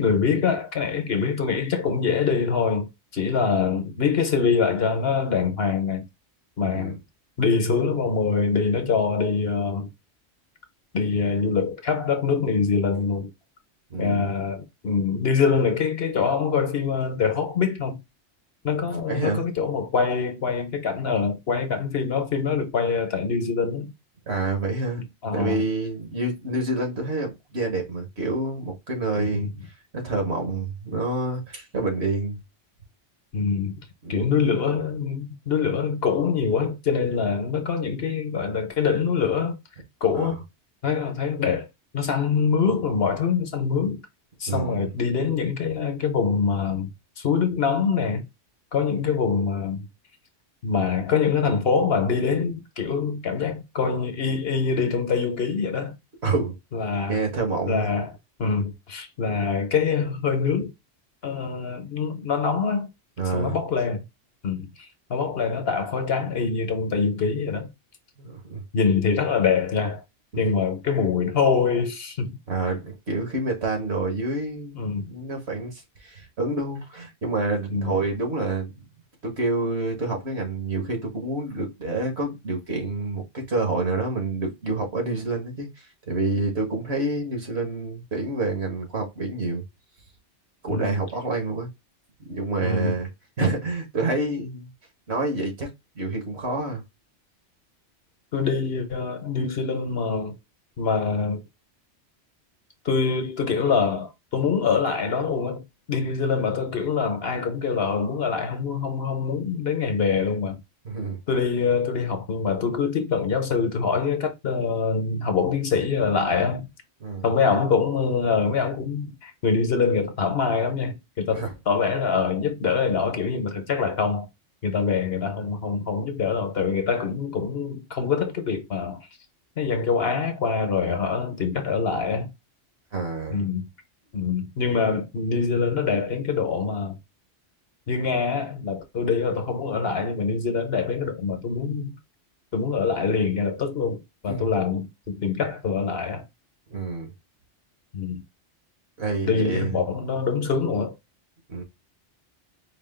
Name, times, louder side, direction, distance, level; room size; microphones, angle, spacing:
voice 1, 0.0-6.1 6.6-7.0 7.4-9.9 10.9-13.3 14.0-18.0 18.6-23.9 25.0-25.6 29.2-29.5 33.3-33.8 34.1-39.6 40.0-40.4 40.8-41.7 41.9-44.0 44.4-46.9 47.2-48.2 48.7-49.9 50.6-56.0 56.7-57.2 57.7-58.1 58.4-60.7 61.2-62.9 63.3-64.0 64.4-64.7 65.1-67.7 68.7-70.0 70.4-72.4 74.7-75.1 77.7-78.0 90.7-91.0 92.6-93.0 98.3-100.3 100.8-101.4 102.8-110.6 111.3-116.7 117.2-124.3 124.6-129.1 129.6-132.3 133.3-133.7 134.1-137.0 137.9-142.0 142.5-146.2 147.9-148.2 149.3-150.9, left 5 dB, 60° left, 1.1 m, -24 dB
voice 2, 6.6-7.0 13.9-14.3 18.8-19.5 24.3-25.0 25.3-29.5 29.9-32.4 34.0-34.2 40.1-40.3 44.5-44.9 56.2-56.6 57.1-57.9 63.2-63.6 68.2-68.6 70.4-70.6 72.5-78.9 79.2-85.7 86.1-89.6 90.6-91.7 92.3-93.1 93.4-94.7 95.1-95.7 96.0-96.8 110.9-111.2 117.0-117.3 121.4-121.5 132.9-133.5 144.3-144.5 146.7-147.1 149.0-149.8 151.5-151.6, right 2 dB, 60° right, 1.8 m, -28 dB
4.8 x 2.5 x 3.7 m
omnidirectional pair, 1.2 m